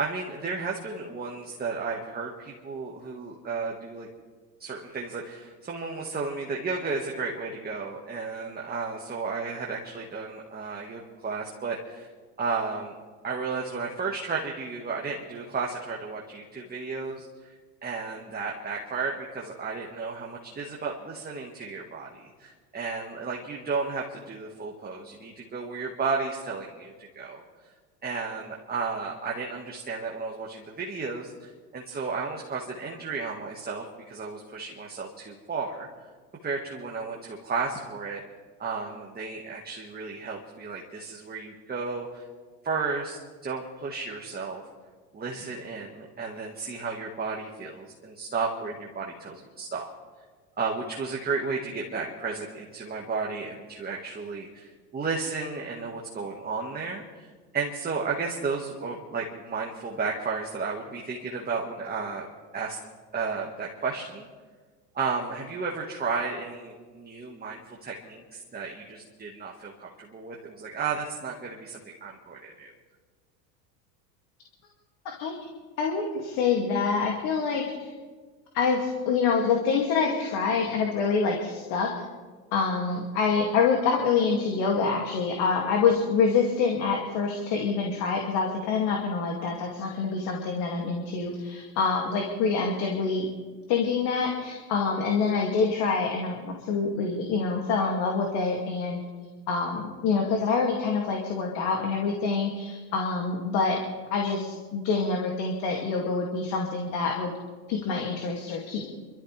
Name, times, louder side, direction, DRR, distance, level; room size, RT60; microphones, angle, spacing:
voice 1, 0.0-4.1 4.6-12.1 12.4-12.9 13.2-17.5 17.8-27.4 28.0-35.9 36.4-38.2 38.6-42.2 42.6-44.6 45.1-49.9 50.6-62.3 62.5-62.8 63.1-64.3 64.9-72.7, right 4 dB, 20° right, -2 dB, 1.7 m, -33 dB
voice 2, 75.0-75.4 75.8-77.9 78.5-81.9 82.5-93.3 93.7-99.0 99.5-103.8 104.1-107.3 107.7-108.8, left 5 dB, 60° left, 0 dB, 2.5 m, -26 dB
26.5 x 13.5 x 3.4 m, 1.4 s
hypercardioid pair, 100°, 50 cm